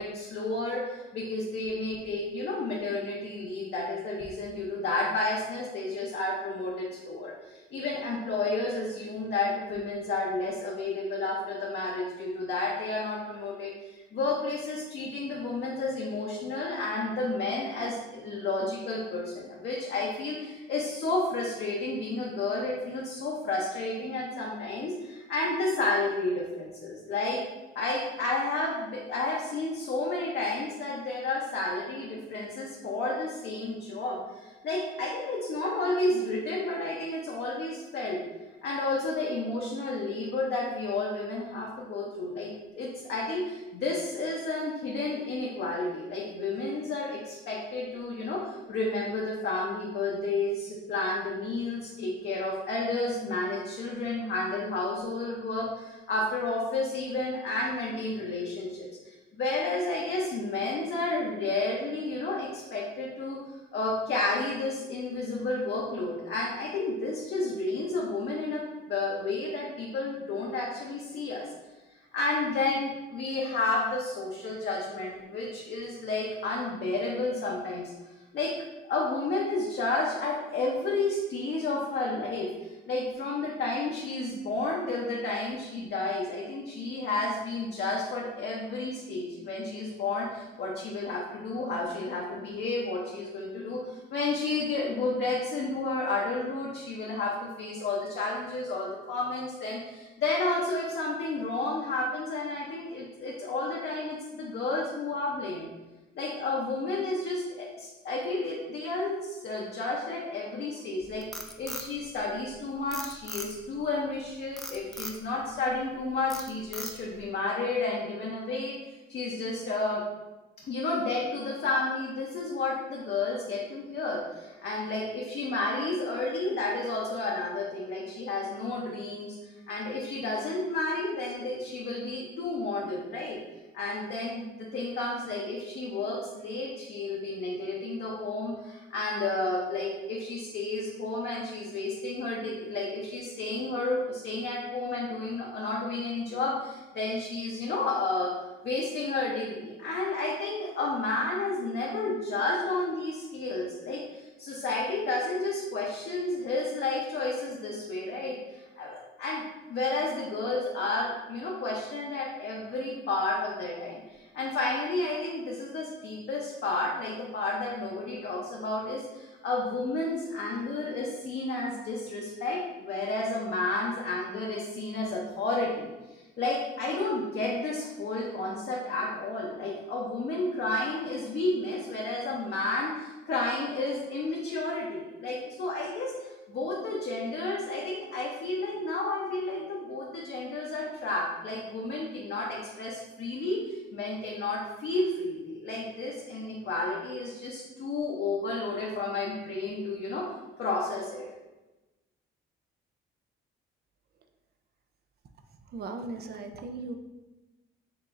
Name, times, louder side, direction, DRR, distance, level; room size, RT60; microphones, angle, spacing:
voice 1, 0.0-27.4 27.7-38.2 38.6-63.4 63.7-68.6 68.9-71.5 72.1-77.9 78.3-78.5 78.9-105.7 106.1-118.7 119.1-120.0 120.7-129.3 129.7-133.4 133.7-148.3 148.6-159.4 159.7-200.3 200.6-201.3, left 2 dB, 60° left, -3 dB, 0.7 m, -31 dB
Frog, 111.0-112.5 112.9-113.8 114.6-115.2 115.7-116.0 116.3-117.2, equal, ahead, 0.4 m, -39 dB
voice 2, 205.7-206.9, right 3 dB, 55° right, 7 dB, 0.5 m, -37 dB
4.7 x 3.0 x 2.5 m, 1.1 s
cardioid pair, 90°, 20 cm